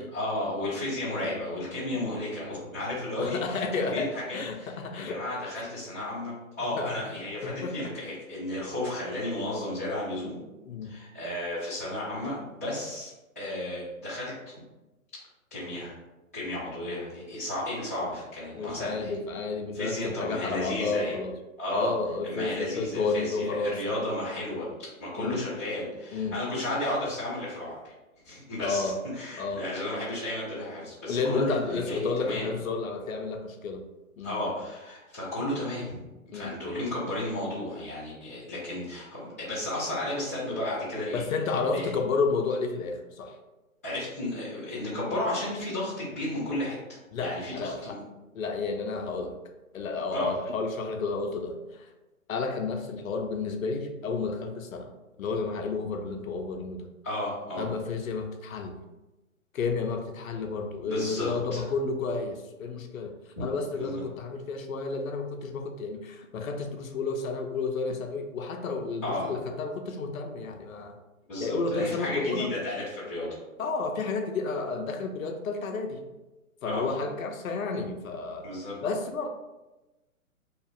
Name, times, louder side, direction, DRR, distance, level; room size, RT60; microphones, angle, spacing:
voice 1, 0.1-10.4 10.8-14.5 15.5-16.0 16.3-19.1 19.7-21.2 21.6-21.9 22.2-24.7 25.0-27.9 28.2-32.5 34.2-36.0 36.3-41.2 41.7-41.9 43.8-48.0 50.1-50.3 57.0-57.7 60.8-61.6 63.7-64.0 69.0-69.3 71.3-73.4 76.7-76.8 78.4-78.8, left 1 dB, 15° left, -14 dB, 0.3 m, -33 dB
voice 2, 3.2-5.2 6.8-7.2 7.4-7.9 10.6-10.9 18.6-21.3 21.7-24.1 25.2-25.4 26.1-26.4 28.6-29.0 29.4-29.7 31.1-33.9 34.2-34.4 36.3-36.6 41.1-43.4 47.1-48.0 48.3-49.4 49.7-51.9 52.3-54.9 55.2-56.9 57.6-58.8 59.5-63.1 63.4-71.0 71.4-72.5 73.6-76.1 76.6-78.5 78.8-79.3, left 4 dB, 70° left, 5 dB, 0.5 m, -31 dB
2.8 x 2.4 x 2.3 m, 1.1 s
figure-of-eight pair, 125°, 42 cm